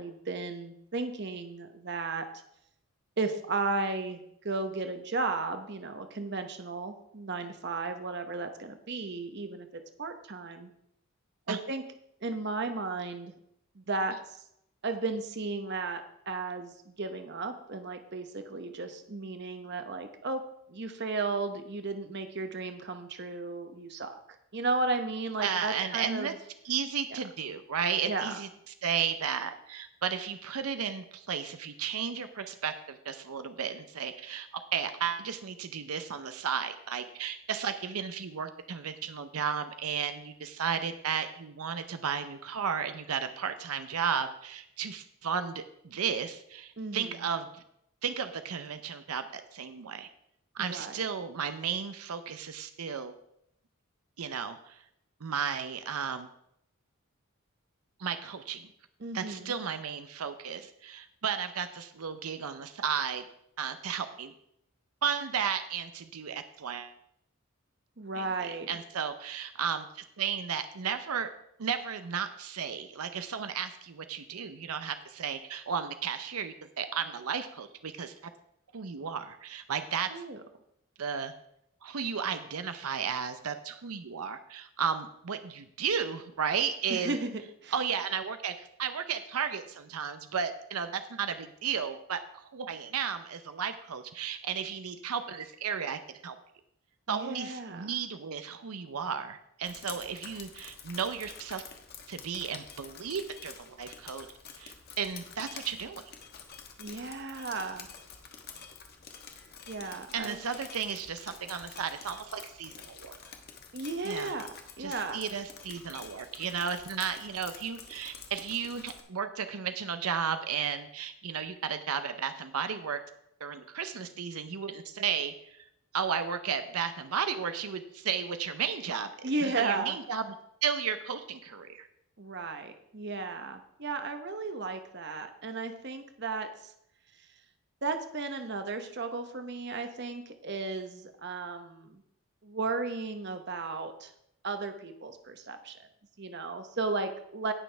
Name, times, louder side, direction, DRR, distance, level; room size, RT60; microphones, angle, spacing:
voice 1, 0.0-2.3 3.2-10.7 11.5-11.8 12.2-13.3 13.7-14.4 14.8-20.4 20.7-24.2 24.5-26.3 27.1-27.2 28.0-28.4 46.8-47.3 50.6-50.9 59.0-59.5 68.0-68.7 80.1-80.4 86.9-87.7 97.1-97.9 106.8-107.9 109.7-110.4 113.7-114.5 114.8-115.2 129.2-130.0 132.2-136.7 137.8-142.0 142.4-144.1 144.4-145.8 146.2-147.5, right 3 dB, 50° right, 8 dB, 0.9 m, -34 dB
voice 2, 25.4-26.3 26.6-28.5 28.8-47.5 48.0-50.1 50.6-53.1 54.2-54.8 55.2-56.3 58.0-58.7 59.1-63.2 63.6-64.3 65.0-66.9 68.1-71.3 71.6-78.1 78.7-80.2 81.0-81.3 81.8-87.1 87.7-96.4 97.1-101.6 102.1-104.3 104.6-106.0 110.1-113.2 114.0-114.3 114.8-123.0 123.4-125.3 125.9-130.2 130.6-131.9, right 7 dB, 90° right, 9 dB, 0.7 m, -34 dB
Drip, 99.6-119.0, left 6 dB, 45° left, 1.3 m, -48 dB
18.0 x 6.3 x 3.4 m, 0.75 s
head